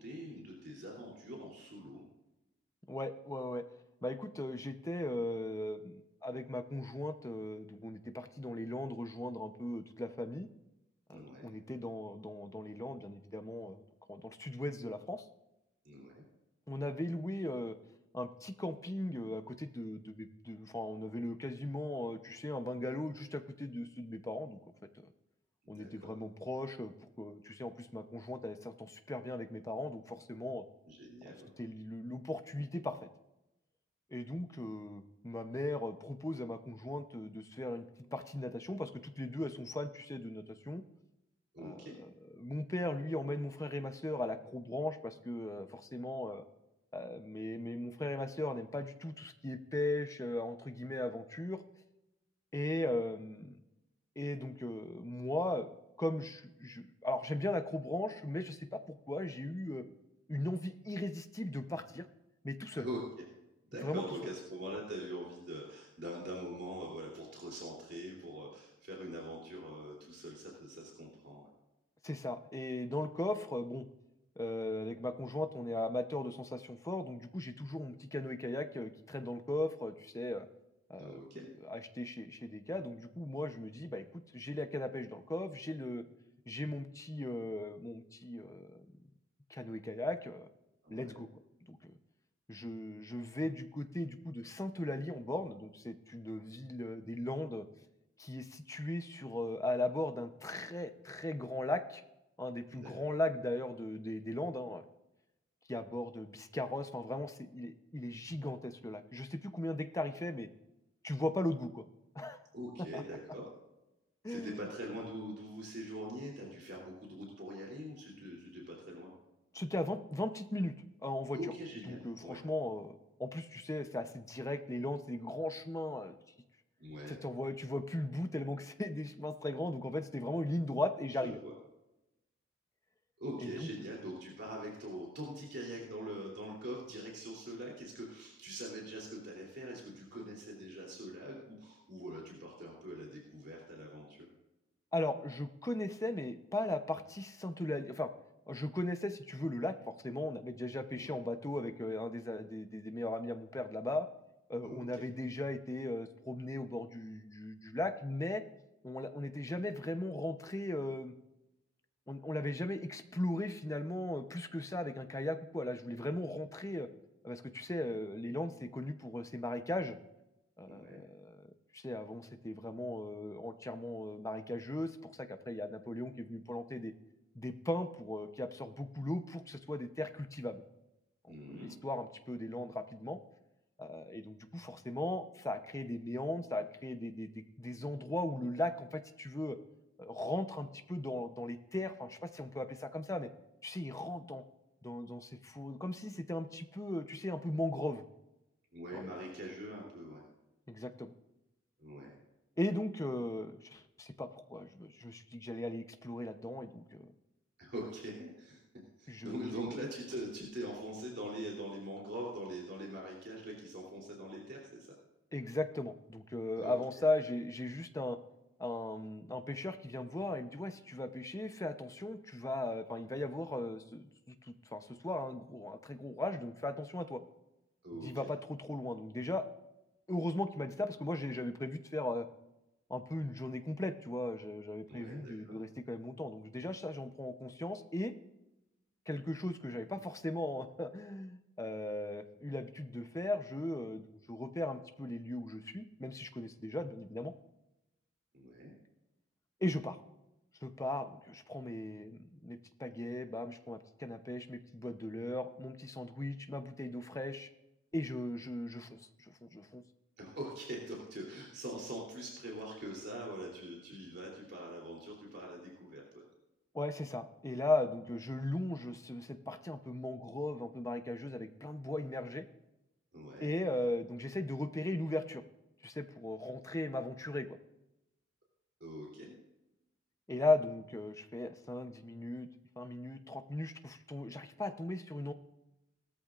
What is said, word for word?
raconter une de tes aventures en solo? Ouais, ouais, ouais. Bah, écoute, heu, j'étais, hem, avec ma conjointe, heu, donc on était partis dans les Landes rejoindre un peu, heu, toute la famille. Heu, donc on Ouais, était dans dans dans les Landes, bien évidemment, heu, donc en dans le sud-ouest de la France. ouais, On avait loué, heu, un petit camping, heu, à côté de de mes de enfin, on avait le quasiment, heu, tu sais, un bungalow juste à côté de ceux de mes parents, donc en fait, heu, on était d'accord, vraiment proches, heu, pour que tu sais, en plus, ma conjointe, elle s'entend super bien avec mes parents, donc forcément, heu, génial. c'était le l'opportunité parfaite. Et donc, heu, ma mère, heu, propose à ma conjointe, heu, de se faire une petite partie de natation parce que toutes les deux elles sont fans, tu sais, de natation. Heu, OK, Mon père, lui, emmène mon frère et ma sœur à l'acrobranche parce que, heu, forcément, heu heu, mais mais mon frère et ma sœur n'aiment pas du tout, tout ce qui est pêche, heu, entre guillemets «aventure» et hem et donc, heu, moi, comme je je alors j'aime bien l'acrobranche, mais je sais pas pourquoi j'ai eu, heu, une envie irrésistible de partir, mais tout seul, OK. vraiment D'accord, tout donc à seul. ce moment-là, tu as eu envie de d'un d'un moment, heu, voilà, pour te recentrer, pour, heu, faire une aventure, heu, tout seul, ça te ça se comprend, ouais. C'est ça et dans le coffre, bon, heu, avec ma conjointe, on est amateurs de sensations fortes, donc du coup, j'ai toujours mon petit canoë-kayak, heu, qui traîne dans le coffre, heu, tu sais, heu heu, OK, acheté chez chez Decathlon. Donc du coup, moi, je me dis: «Bah, écoute, j'ai la canne à pêche dans le coffre, j'ai le j'ai mon petit, heu, mon petit, heu, canoë-kayak, heu, let's go, ouais, quoi». Donc heu, je je vais du côté, du coup, de Sainte-Eulalie-en-Born, donc c'est une ville, heu, des Landes qui est située sur, heu, à l'abord d'un très, très grand lac, un des plus grands d'accord, lacs d'ailleurs de des des Landes, hein, qui aborde Biscarrosse. Enfin vraiment, c'est il est il est gigantesque le lac. Je sais plus combien d'hectares il fait, mais tu vois pas l'autre bout, quoi. OK, d'accord. C'était pas très loin d'où d'où vous séjourniez? Tu as dû faire beaucoup de route pour y aller ou c'était c'était pas très loin? C'était à vingt vingt petites minutes, heu, en voiture. OK, Donc génial, heu, ouais, franchement, heu, en plus, tu sais, c'est assez direct, les Landes, c'est des grands chemins, heu, qui tu ouais, tu vois tu vois plus le bout tellement que c'est des chemins très grands. Donc en fait, c'était vraiment une ligne droite et je j'arrivais. vois. OK, Et donc génial. Donc tu pars avec ton ton petit kayak dans le dans le coffre, direction ce lac. Est-ce que tu savais déjà ce que tu allais faire? Est-ce que tu connaissais déjà ce lac ou ou voilà, tu partais un peu à la découverte, à l'aventure? alors, je connaissais, mais pas la partie Sainte-Eulalie. Enfin, je connaissais, si tu veux, le lac, forcément. On avait déjà pêché en Ouais, bateau avec, heu, un des a des des des meilleurs amis à mon père de là-bas. Heu, on OK, avait déjà été, heu, se promener au bord du du du lac, mais on l'a on n'était jamais vraiment rentré. Hem, on on l'avait jamais exploré finalement, heu, plus que ça avec un kayak ou quoi. Là, je voulais vraiment rentrer, heu, parce que tu sais, heu, les Landes, c'est connu pour, heu, ses marécages. Heu, ouais, Tu sais, avant, c'était vraiment, heu, entièrement, heu, marécageux. C'est pour ça qu'après, il y a Napoléon qui est venu planter des des pins pour, heu, qui absorbent beaucoup l'eau pour que ce soit des terres cultivables. Donc, heu, mmh, l'histoire un petit peu des Landes rapidement. Heu et donc du coup, forcément, ça a créé des méandres, ça a créé des des des des endroits où le lac, en fait, si tu veux, heu, rentre un petit peu dans dans les terres. Enfin, je sais pas si on peut appeler ça comme ça, mais tu sais, il rentre dans dans dans ces faux comme si c'était un petit peu, heu, tu sais, un peu mangrove, tu ouais, vois? marécageux un peu, ouais, Exactement. ouais, Et donc, heu, je sais pas pourquoi, je me je me suis dit que j'allais aller explorer là-dedans et donc, heu, OK. je Donc j'ai donc là, tu te tu t'es enfoncé dans les dans les mangroves, dans les dans les marécages là qui s'enfonçaient dans les terres, c'est ça? exactement. Donc, heu, avant OK, ça, j'ai j'ai juste un un, mmh, un pêcheur qui vient me voir et il me dit: «Ouais, si tu vas pêcher, fais attention, tu vas, heu, enfin, il va y avoir, heu, ce tout tout enfin, ce soir un gros un très gros orage, donc fais attention à toi. Dis va OK, pas trop, trop loin». Donc déjà, heureusement qu'il m'a dit ça parce que moi, j'ai j'avais prévu de faire, heu, un peu une journée complète, tu vois? Je j'avais ouais, prévu de de d'accord, rester quand même longtemps. Donc déjà ça, j'en prends conscience et quelque chose que j'avais pas forcément, heu, eu l'habitude de faire, je, heu, donc je repère un petit peu les lieux où je suis, même si je connaissais déjà, bien évidemment, ouais, et je pars. Je pars, donc je prends mes mes petites pagaies, bam, je prends ma petite canne à pêche, mes petites boîtes de leurre, mon petit sandwich, ma bouteille d'eau fraîche et je je je fonce, je fonce, je fonce. OK, donc heu, sans sans plus prévoir que ça, voilà, tu tu y vas, tu pars à l'aventure, tu pars à la découverte, ouais. Ouais, c'est ça. Et là, donc, heu, je longe ce cette partie un peu mangrove, un peu marécageuse avec plein de bois immergé. Ouais, Et heu, donc j'essaye de repérer une ouverture, tu sais, pour, heu, rentrer et m'aventurer, quoi. OK, Et là, donc, heu, je fais cinq, dix minutes, vingt minutes, trente minutes, je trouve je tom j'arrive pas à tomber sur une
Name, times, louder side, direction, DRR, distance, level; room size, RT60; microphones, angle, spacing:
voice 1, 0.0-2.1 11.1-11.5 15.8-16.2 25.6-26.1 30.9-31.5 41.5-42.0 62.8-63.2 63.6-71.5 81.0-81.5 90.8-91.2 102.7-103.2 112.5-113.5 114.3-119.1 121.3-122.4 126.8-127.2 131.1-131.5 133.2-144.3 150.9-151.2 154.6-155.0 170.7-171.0 181.3-181.7 198.7-200.2 201.8-202.1 207.6-208.6 209.0-214.9 216.6-217.1 227.8-228.3 234.9-235.6 248.3-248.7 260.2-266.2 273.1-273.5 278.8-279.4, equal, 55° right, -2 dB, 3.3 m, -44 dB
voice 2, 2.9-3.6 4.0-10.5 11.1-13.8 14.1-15.3 16.7-17.8 18.1-24.6 25.7-30.6 31.3-33.1 34.1-37.9 38.1-40.8 41.6-42.1 42.4-46.4 46.9-51.6 52.5-53.6 54.2-55.7 56.0-59.8 60.3-62.1 62.4-62.9 63.8-64.0 72.0-73.8 74.4-80.5 80.9-81.2 81.6-84.1 84.3-86.0 86.5-88.8 89.5-90.5 90.9-91.3 91.7-91.9 92.5-97.7 98.2-102.0 102.4-104.8 105.7-110.5 111.0-111.8 112.1-112.4 112.9-113.0 114.2-114.6 119.5-120.7 121.0-121.4 121.9-126.2 127.1-131.4 133.4-133.7 144.9-148.1 148.5-154.1 154.5-158.4 158.8-161.1 162.1-166.9 167.2-170.0 170.6-171.5 171.7-176.9 177.3-180.6 181.5-183.2 183.8-189.6 190.0-193.3 193.6-194.4 194.8-198.0 198.9-199.0 200.7-201.1 202.6-207.1 209.1-209.6 215.3-218.2 218.6-227.2 228.0-229.4 230.1-232.3 232.9-238.1 239.1-247.3 249.6-250.0 250.6-257.5 257.9-259.8 266.7-272.5 273.4-275.4 275.8-277.5 280.3-282.5 282.8-285.3, left 1 dB, 15° left, 8 dB, 0.8 m, -38 dB
18.5 x 13.5 x 2.5 m, 0.92 s
head